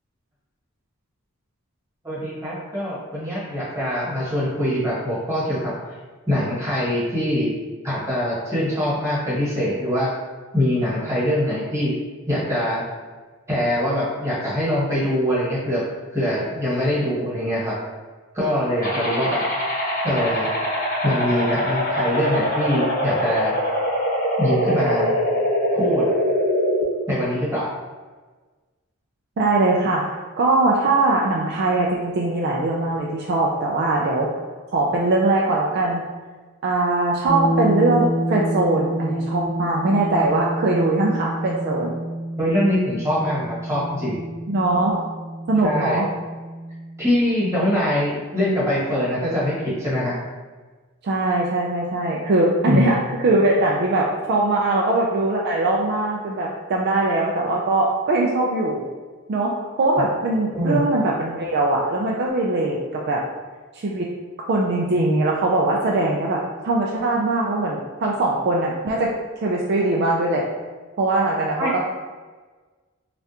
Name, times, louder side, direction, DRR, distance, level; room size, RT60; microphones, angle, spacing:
voice 1, 2.0-5.7 6.3-7.5 7.8-10.1 10.5-11.9 12.3-12.8 13.5-15.8 16.1-17.7 18.3-19.4 20.0-20.5 21.0-23.5 24.4-25.2 25.7-26.1 27.1-27.7 42.4-44.2 45.6-46.0 47.0-50.1 52.6-52.9 60.5-60.8 71.6-71.7, left 1 dB, 15° right, -8 dB, 1.3 m, -23 dB
sound 1, 18.8-26.8, equal, 45° left, 0.9 m, -23 dB
voice 2, 29.4-30.0 30.4-34.3 34.7-36.0 36.6-41.9 44.5-45.0 45.5-46.1 51.0-58.8 59.3-59.5 59.7-63.2 63.7-64.1 64.5-69.1 69.4-70.4 71.0-71.9, right 2 dB, 50° right, -2 dB, 0.3 m, -21 dB
sound 2, 37.3-47.0, right 1 dB, 15° left, 0.9 m, -28 dB
3.3 x 2.4 x 2.7 m, 1.3 s
head